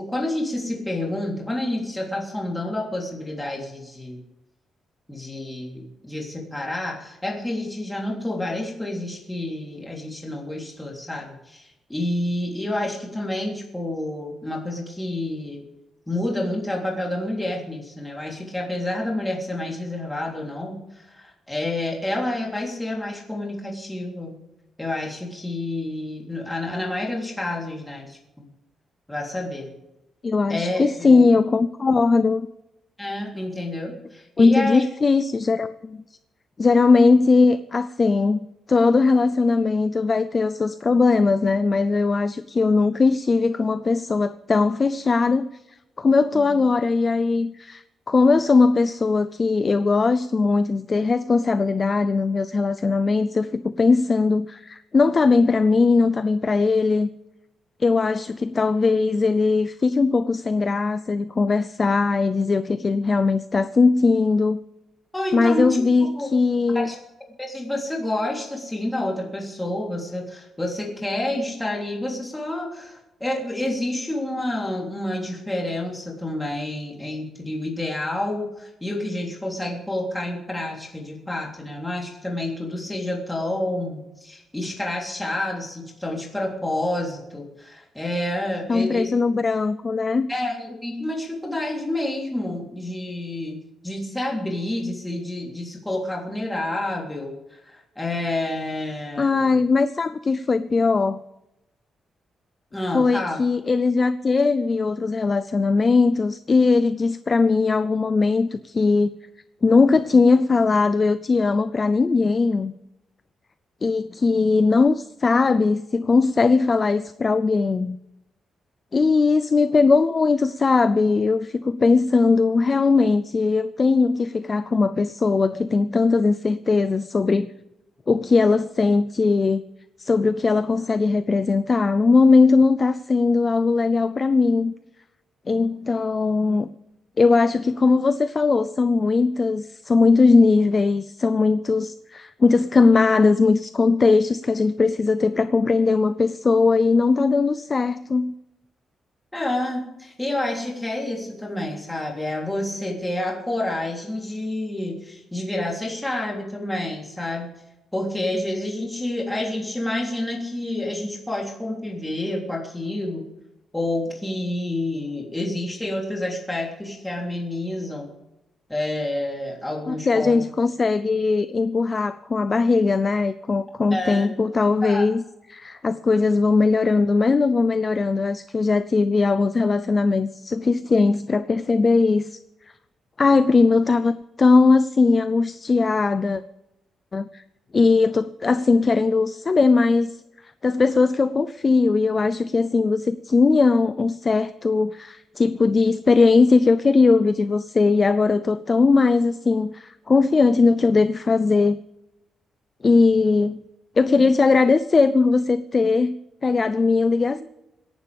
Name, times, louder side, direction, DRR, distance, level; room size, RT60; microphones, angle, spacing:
voice 1, 0.0-4.2 5.1-15.6 16.1-24.3 24.8-28.5 29.1-29.7 30.5-31.3 33.0-34.8 46.3-46.5 65.1-65.8 66.1-66.3 66.7-67.0 67.4-89.1 90.3-99.6 102.7-103.4 149.3-157.5 157.9-163.2 163.7-168.1 168.7-170.4 173.9-174.3 174.8-175.1 204.1-204.2 207.3-207.4, left 1 dB, 10° left, -2 dB, 3.4 m, -29 dB
voice 2, 30.2-32.4 34.4-36.0 36.6-38.4 38.7-45.5 46.0-57.1 57.8-64.6 65.3-66.9 88.7-90.3 99.2-101.2 102.9-109.1 109.6-112.7 113.8-118.0 118.9-127.5 128.1-129.6 130.0-134.7 135.5-136.7 137.2-148.3 169.9-175.2 175.5-182.4 183.2-186.4 187.1-187.4 187.7-190.1 190.6-201.8 202.8-203.6 204.0-207.4, left 4 dB, 25° left, 13 dB, 0.5 m, -19 dB
27.0 x 11.0 x 3.5 m, 0.91 s
wide cardioid pair, 165°, 0 cm